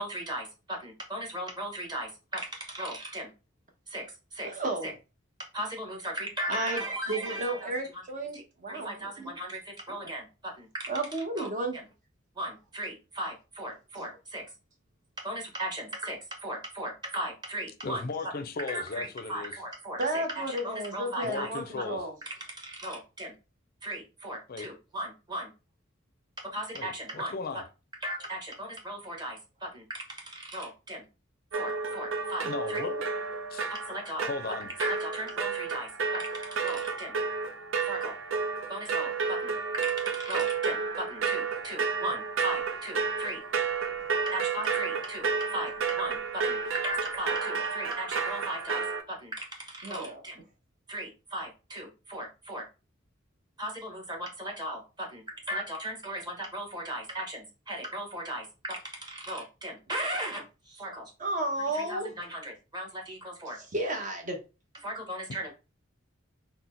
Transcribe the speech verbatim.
Roll three dice. Button. Bonus roll. Roll three dice. Roll. Dim. Six. Six. Oh. Six. Possible moves are three. I didn't know Eric joined. Wow. Five thousand one hundred fifty. Roll again. Button. Okay, what are you doing? Dim. One, three, five, four, four, six. Bonus actions. Six, four, four, five, three. There's one. More button. Controls. Two, that's three, what five, it is. Four, four, that's six. What action. Bonus. Roll five dice. Controls. Roll. Dim. Three, four, Wait. two, one, one. Opposite Wait. action. What's one. Going on? Action. Bonus. Roll four dice. Button. Roll. Dim. Four, four, five, no. three. Select all. Hold on. Select all. Turn. Roll three dice. Roll. Dim. Circle. Bonus roll. Button. Roll. Dim. Button. Two, two, one, five, two, three. Action. On three, two, five, one. Button. Five, two, three. Action. Roll five dice. Button. Roll. Dim. Three, five, two, four, four. Possible moves are one. Select all. Button. Select all. Turn score is one. Roll four dice. Actions. Heading. Roll four dice. Roll. Dim. Farkle. Oh. three thousand nine hundred. Rounds left equals four. Yeah. Farkle bonus turnip.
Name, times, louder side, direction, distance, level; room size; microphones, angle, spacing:
voice 1, 0.0-3.3 3.9-4.1 4.3-4.5 4.8-4.9 5.5-7.7 8.3-8.4 8.7-10.9 11.4-11.5 12.4-14.4 15.2-18.0 18.7-21.5 21.8-21.9 22.3-23.3 23.8-25.5 26.5-27.3 28.0-31.0 31.5-32.8 33.7-34.3 34.8-37.1 37.8-38.1 38.7-43.4 44.3-50.4 50.9-52.6 53.6-61.1 61.7-63.6 64.8-65.5, right 1 dB, 20° right, 1.2 m, -37 dB
voice 2, 4.4-4.9 6.5-6.8 7.1-9.1 9.9-10.0 10.9-11.7 20.0-22.1 49.8-50.2 61.2-62.1 63.7-64.4, right 1 dB, 40° right, 0.9 m, -32 dB
voice 3, 17.8-19.5 21.2-22.0 24.5-24.7 26.7-27.6 32.4-33.0 33.5-33.7 34.3-34.7, left 4 dB, 50° left, 0.5 m, -36 dB
sound 1, 31.5-49.0, right 5 dB, 75° right, 0.6 m, -31 dB
4.1 x 2.1 x 4.3 m
head